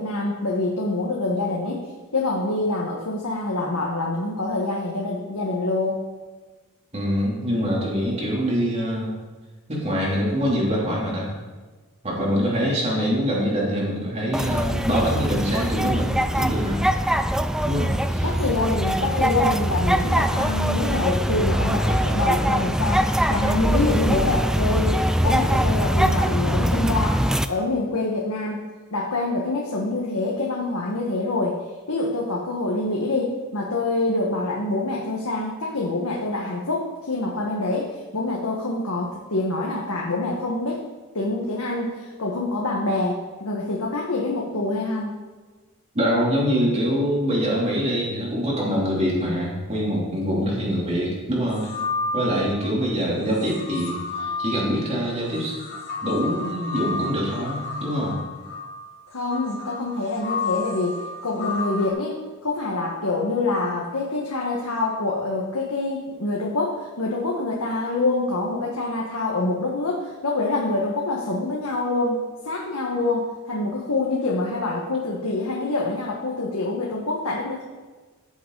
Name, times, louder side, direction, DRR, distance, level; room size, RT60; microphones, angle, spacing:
voice 1, 0.0-1.8 2.1-6.1 18.2-28.6 28.9-31.6 31.9-40.8 41.1-45.1 59.1-62.2 62.4-77.6, left 2 dB, 75° left, -3 dB, 1.5 m, -26 dB
voice 2, 6.9-9.2 9.7-11.3 12.0-16.8 17.7-18.2 45.9-51.7 52.1-55.6 56.0-58.2, equal, 30° right, -4 dB, 3.1 m, -24 dB
sound 1, 14.3-27.5, equal, 5° right, 0.4 m, -22 dB
sound 2, 51.5-52.7 53.3-61.9, left 3 dB, 50° left, 2.0 m, -32 dB
14.5 x 7.9 x 4.0 m, 1.3 s
head